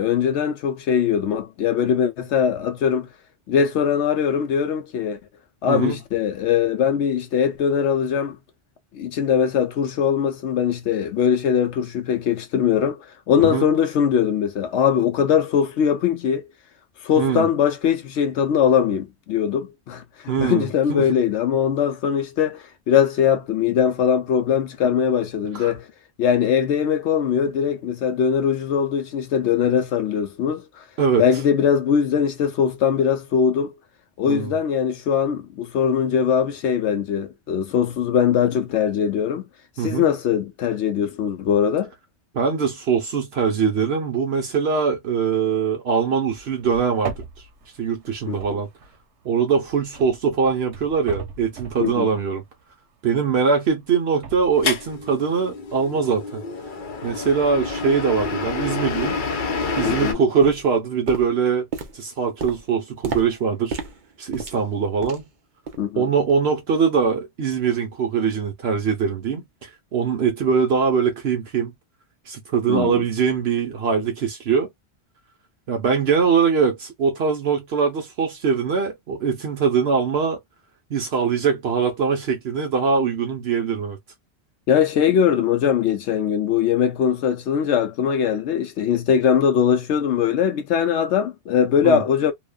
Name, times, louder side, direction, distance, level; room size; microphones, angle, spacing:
voice 1, 0.0-3.1 3.5-5.2 5.6-8.4 8.9-13.0 13.3-16.4 17.0-25.9 26.2-30.6 31.2-33.7 34.2-39.4 39.8-41.9 48.3-48.6 51.8-52.1 59.8-60.2 65.8-66.1 72.7-73.0 84.7-92.3, left 8 dB, 90° left, 0.9 m, -21 dB
voice 2, 5.7-6.0 13.4-13.7 17.2-17.5 20.3-21.2 25.5-25.7 31.0-31.2 34.3-34.5 39.8-40.1 42.3-47.1 47.8-48.7 49.2-52.4 53.0-56.4 57.0-59.2 59.8-61.7 61.9-63.8 64.2-65.2 66.0-71.7 72.3-74.7 75.7-80.4 80.9-84.0 91.8-92.0, right 6 dB, 65° right, 1.0 m, -22 dB
sound 1, 46.3-49.3 49.6-53.1 53.5-55.0, right 6 dB, 85° right, 1.1 m, -39 dB
sound 2, 54.6-60.1, left 4 dB, 55° left, 0.7 m, -28 dB
sound 3, 57.0-57.1 57.7-57.8 58.3-58.5 59.0-59.3 59.7-60.1 60.4-65.4 65.7-65.9 66.3-66.5 67.0-67.1, right 4 dB, 50° right, 0.8 m, -35 dB
3.0 x 2.2 x 2.2 m
omnidirectional pair, 1.2 m